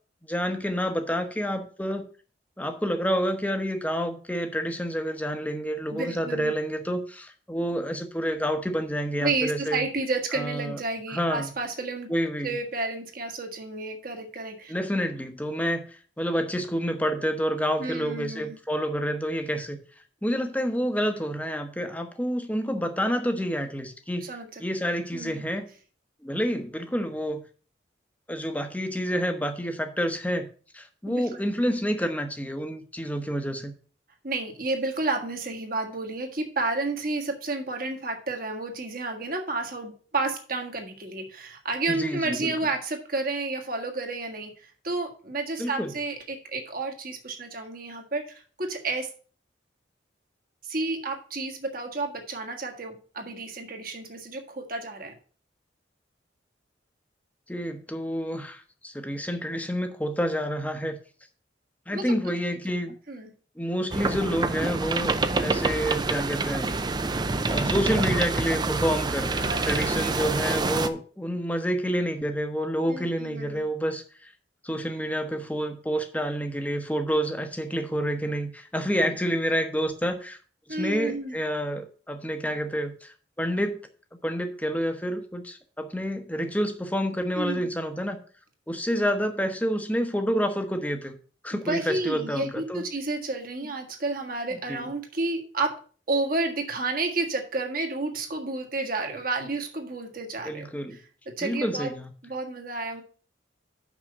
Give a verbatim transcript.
जान के ना बता के आप आपको लग रहा होगा कि यार ये गाँव के ट्रेडिशंस अगर जान लेंगे, लोगों के साथ रह बिल्कुल। लेंगे तो वो ऐसे पूरे गाँवठी बन जाएँगे या वही फिर ऐसे सोसाइटी जज अ, करने लग जाएगी, हाँ, आस-पास वाले उनके वही, वही। बच्चे पेरेंट्स क्या सोचेंगे? Correct, correct. डेफ़िनेटली तो मैं मतलब अच्छे स्कूल में पढ़ते थे और गाँव के लोग ऐसे हुँ, फ़ॉलो कर रहे हैं तो ये कैसे? मुझे लगता है वो गलत हो रहा है यहाँ पे। आपको उस उनको बताना तो चाहिए एट लीस्ट कि समझ ये सकती सारी हूँ। चीज़ें हुँ, हैं। भले ही बिल्कुल वो जो बाकी चीज़ें हैं, बाकी के फैक्टर्स हैं, वो बिल्कुल। इन्फ्लुएंस नहीं करना चाहिए उन चीज़ों की वज़ह से। नहीं, ये बिल्कुल आपने सही बात बोली है कि पेरेंट्स ही सबसे इम्पोर्टेंट फैक्टर हैं, वो चीज़ें आगे ना पास आउट पास डाउन करने के लिए। आगे जी, उनकी जी, मर्ज़ी है वो बिल्कुल। एक्सेप्ट करें या फ़ॉलो करें या नहीं। तो मैं जस्ट बिल्कुल। आपसे एक एक और चीज़ पूछना चाहूँगी यहाँ पर, कुछ ऐसी आप चीज़ बताओ जो आप बचाना चाहते हो, अभी रीसेंट ट्रेडिशंस में से जो खोता जा रहा है? ओके, तो रीसेंट ट्रेडिशन में खोता जा रहा है। आई मतलब थिंक वही है कुछ। कि हुँ, मोस्टली जो लोग हैं वो ऐसे क्या कहते हैं अ, सोशल मीडिया के लिए परफॉर्म कर रहे हैं। ट्रेडिशन जो है वो उन मज़े के लिए नहीं कर रहे, वो लोगों के लिए नहीं कर रहे, हुँ, वो बस सोशल मीडिया पे फो पोस्ट डालने के लिए, फ़ोटोज़ अच्छे क्लिक हो रहे हैं कि नहीं। अभी एक्चुअली मेरा एक दोस्त था, उसने हुँ, अ, अपने क्या कहते हैं पंडित पंडित कह लो या फिर कुछ अपने रिचुअल्स परफॉर्म करने वाला जो हुँ। इंसान होता है ना, उससे ज़्यादा पैसे उसने फ़ोटोग्राफ़र को दिए थे। कोई वही, फेस्टिवल था उनका यही तो तो चीज़ें चल रही हैं आजकल हमारे जी। अराउंड कि आप ओवर दिखाने के चक्कर में रूट्स को भूलते जा रहे हो, वैल्यूज़ को भूलते जा रहे हो। बिल्कुल। तो चलिए बिल्कुल सही बहुत कहा। बहुत मज़ा आया।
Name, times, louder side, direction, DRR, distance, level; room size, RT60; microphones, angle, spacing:
voice 1, 0.3-2.1 2.6-9.9 10.3-10.8 11.1-11.5 12.1-12.6 14.7-19.8 20.2-24.3 24.6-25.7 26.2-27.4 28.3-30.5 30.7-33.7 41.9-42.5 45.6-45.9 57.5-61.0 61.9-62.9 63.6-66.7 67.5-74.3 74.6-80.4 80.7-83.8 84.2-88.2 88.7-91.2 91.4-92.8 94.7-94.9 100.4-101.0 101.4-102.1, equal, 10° left, 6 dB, 0.9 m, -28 dB
voice 2, 5.9-6.5 9.2-12.1 12.4-14.7 17.8-18.6 24.2-24.6 25.1-25.5 31.1-31.4 34.2-49.1 50.7-55.1 61.9-62.2 62.5-62.6 63.1-63.3 69.4-70.2 72.9-73.7 80.7-81.4 87.4-87.7 91.5-95.7 96.1-101.0 101.4-101.9 102.2-103.0, right 3 dB, 50° right, 3 dB, 1.6 m, -31 dB
sound 1, 63.9-70.9, right 3 dB, 20° right, 0.5 m, -27 dB
6.0 x 5.7 x 6.6 m, 0.41 s
head